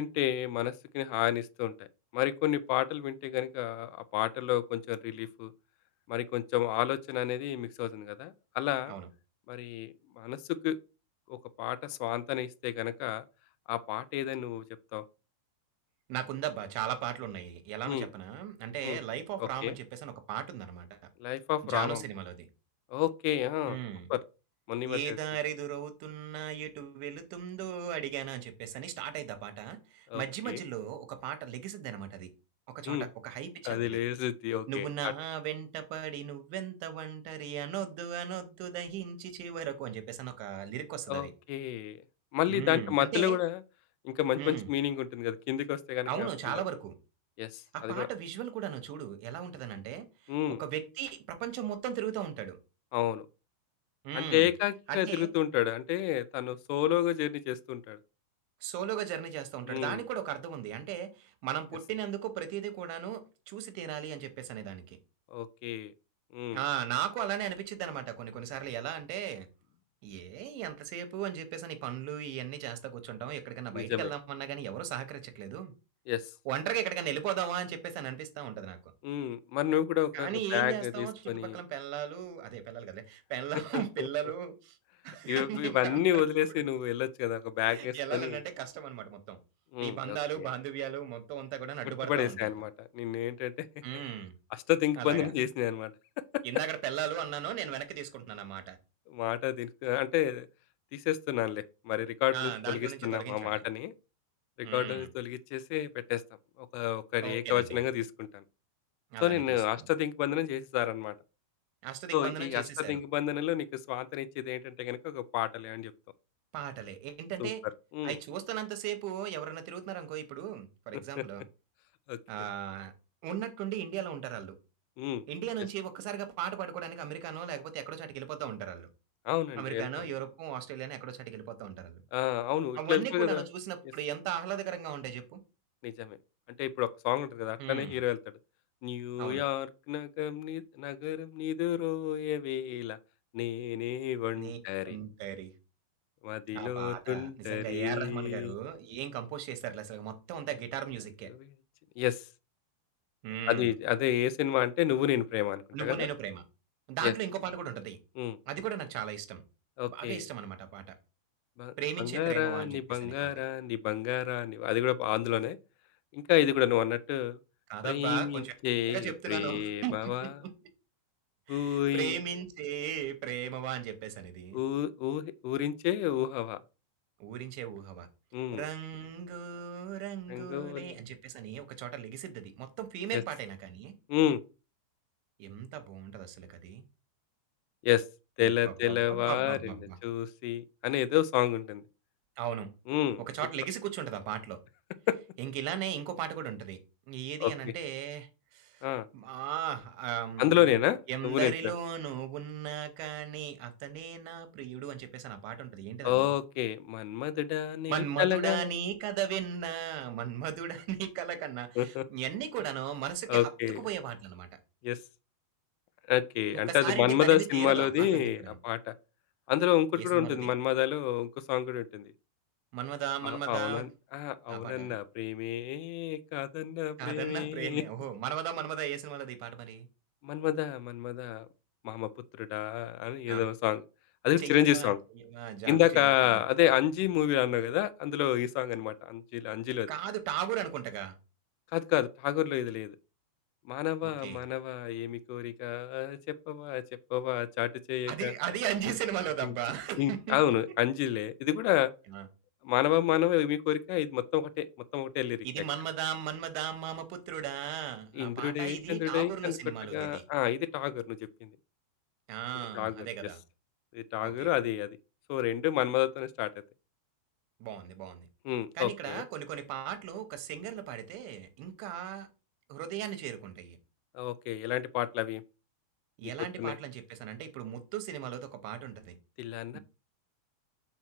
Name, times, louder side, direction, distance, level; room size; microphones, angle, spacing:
voice 1, 0.0-1.7 2.1-5.5 6.1-8.9 9.5-10.8 11.3-13.2 13.7-14.6 14.9-15.0 17.9-18.1 18.8-19.0 19.4-19.8 21.2-22.0 22.9-23.8 24.1-24.2 24.7-25.2 30.1-30.6 32.9-33.1 33.7-35.1 41.1-42.0 42.3-43.6 44.1-46.6 47.4-48.1 50.3-50.6 52.9-53.3 54.1-58.0 59.7-60.0 65.3-65.9 66.3-66.6 73.7-74.1 76.1-76.2 79.0-81.6 83.7-84.1 85.3-88.4 89.7-90.5 92.0-93.7 94.7-95.9 96.3-96.4 99.1-100.5 100.9-103.9 104.6-106.2 106.7-108.4 109.2-111.2 112.1-115.9 117.4-117.5 117.9-118.2 121.2-121.3 122.1-122.2 125.0-125.2 129.3-129.9 132.1-133.4 135.8-136.2 136.6-138.2 138.8-143.0 143.3-145.0 146.2-148.5 152.0-152.2 153.5-156.1 157.0-157.1 158.2-158.4 159.8-160.2 161.6-165.6 166.1-167.4 167.8-170.3 171.5-172.2 174.5-176.6 178.3-178.7 180.3-181.0 183.1-183.2 184.1-184.4 187.8-188.0 188.4-189.7 190.0-191.8 192.9-193.2 195.1-195.2 197.4-197.7 198.8-199.1 200.4-201.0 201.2-201.5 206.0-208.7 211.8-212.0 213.3-213.8 214.8-215.0 216.1-218.9 219.5-222.1 223.2-227.8 230.2-231.5 231.8-232.1 232.4-233.8 234.2-235.0 235.7-239.9 241.7-243.0 243.7-246.2 246.5-246.8 247.1-248.3 248.9-249.0 249.4-249.5 250.0-251.9 252.6-254.7 254.9-255.5 258.2-259.6 259.9-261.5 262.8-263.1 263.9-264.9 265.3-266.5 268.5-269.2 274.2-275.4 276.6-276.8 279.4-279.8, left 13 dB, 85° left, 2.3 m, -30 dB
voice 2, 16.1-21.0 21.6-22.5 23.7-24.1 24.9-32.3 32.7-34.0 34.7-41.3 42.5-43.4 44.4-44.7 46.1-46.9 47.7-50.3 50.6-52.6 54.0-54.5 54.9-55.3 58.6-65.0 66.5-69.5 70.0-75.7 76.5-78.8 80.1-84.8 85.0-86.2 87.6-89.4 89.8-92.5 93.8-94.3 95.0-95.3 96.4-98.8 102.3-103.6 104.6-105.1 107.2-107.8 109.1-109.4 109.8-109.9 111.8-113.0 116.5-117.6 118.0-121.5 122.3-122.9 123.2-124.6 125.3-128.9 129.6-132.0 132.8-135.4 137.6-138.0 139.2-139.4 144.4-144.6 144.9-145.5 146.5-151.3 153.2-153.7 155.7-156.4 156.9-158.0 158.5-159.4 159.8-161.0 161.8-163.3 167.7-168.5 168.9-170.5 171.5-174.6 177.2-178.1 178.5-183.9 185.4-186.8 188.4-190.0 192.4-192.7 193.3-194.6 195.4-196.8 197.1-198.9 199.1-200.8 201.1-206.3 207.9-213.5 213.8-214.5 216.7-218.6 220.0-220.5 222.7-223.9 224.5-225.0 227.0-229.9 233.3-233.4 234.4-236.4 239.9-241.2 244.0-244.4 248.1-250.4 252.1-252.3 255.4-260.2 262.3-263.4 264.2-264.5 267.6-268.3 268.8-272.3 272.7-273.8 276.2-279.2 279.7-279.8, right 10 dB, 85° right, 3.3 m, -37 dB
7.0 x 4.3 x 4.4 m
omnidirectional pair, 5.1 m